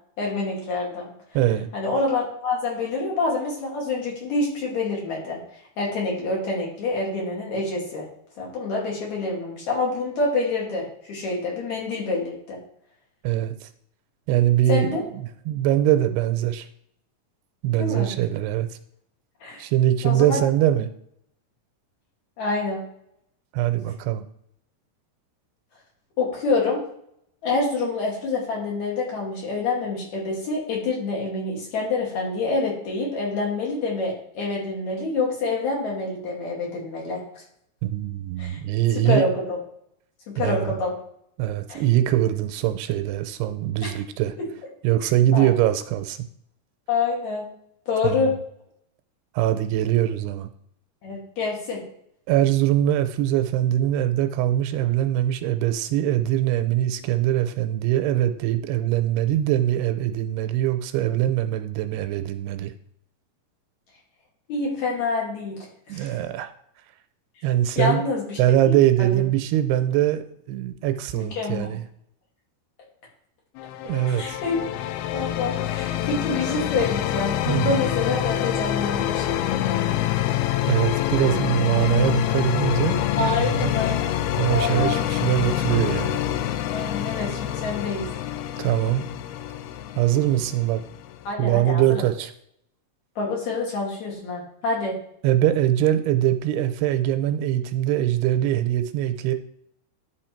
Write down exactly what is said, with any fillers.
Ermenilerden. Evet. Hani oralar bazen beliriyor, bazen mesela az öncekinde hiçbir şey belirmedi. Ertenekli, örtenekli, ergenenin ecesi. Mesela bunda beşe belirmemişti ama bunda belirdi. Şu şeyde bir mendil belirdi. Evet. Yani bir Sen de? bende de benzer Değil benzer mi? şeyler, evet. Şimdi O kimde, zaman sende mi? aynen. Hadi bakalım. Okuyorum. Erzurumlu Efruz Efendi'nin evde kalmış, evlenmemiş ebesi Edirne emini İskender Efendi'ye evet deyip evlenmeli de mi ev edinmeli yoksa evlenmemeli de mi ev edinmeli? Hmm, iyi Süper iyi. okudum. Süper Yani okudum. evet, iyi kıvırdın son şeyde, son düzlükte. Yoksa gidiyordu Aynen. az kalsın. Aynen. Tamam. Doğru. Hadi geliyoruz ama. Evet, gelsin. Erzurumlu Efruz Efendi'nin evde kalmış evlenmemiş ebesi Edirne emini İskender Efendi'ye evet deyip evlenmeli de mi ev edinmeli yoksa evlenmemeli de mi ev edinmeli? İyi, fena değil. Eh, yani sen Yalnız bir şey fena değil. değil dediğin Hani bir şey bende e, excellent mükemmel. yani. Evet. Allah. Peki bir şey söyleyeceğim. Burada mesela ben hocamla şimdi. Evet, biraz manaya dikkat edince Aynen aynen. yavaş yavaş bir şeyler oturuyor yani. Aynen, evet, şimdi sendeyiz. Tamam. Hazır mısın bak? Hadi hadi Kulağını dört hazırım. aç. Bak o sırada çalışıyorsun ha. Hadi. Ebe ecel edepli efe egemen eğitimde ejderli ehliyetini ekle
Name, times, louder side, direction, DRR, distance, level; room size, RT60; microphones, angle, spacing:
voice 1, 0.2-1.1 1.7-5.4 5.8-8.1 8.4-12.6 14.7-15.0 17.8-18.1 19.4-19.6 20.0-20.4 22.4-22.8 26.2-26.8 27.4-37.4 38.4-38.6 38.9-39.3 40.3-40.9 41.7-41.8 43.8-43.9 45.3-45.5 46.9-47.5 47.9-48.3 51.0-51.8 64.5-65.5 65.9-66.1 67.8-68.4 68.7-68.8 69.1-69.2 71.1-71.7 74.2-74.6 75.1-80.0 83.2-84.1 84.5-85.1 86.7-88.0 91.2-92.0 93.2-94.9, left 3 dB, 50° left, -2 dB, 3.3 m, -27 dB
voice 2, 1.3-1.7 13.2-13.7 14.3-16.7 17.6-18.7 19.6-20.9 23.5-24.2 37.8-39.3 40.4-40.8 41.4-44.3 44.8-46.2 48.0-48.3 49.4-50.5 52.3-62.7 65.9-66.5 67.4-68.0 68.4-71.8 73.8-74.4 77.5-77.7 80.6-83.7 84.4-86.2 88.6-89.0 90.0-90.8 91.4-92.3 95.2-99.3, right 12 dB, 85° right, 8 dB, 2.7 m, -22 dB
sound 1, 73.6-91.3, left 12 dB, 80° left, 2.4 m, -26 dB
11.0 x 4.2 x 4.5 m, 0.70 s
omnidirectional pair, 4.6 m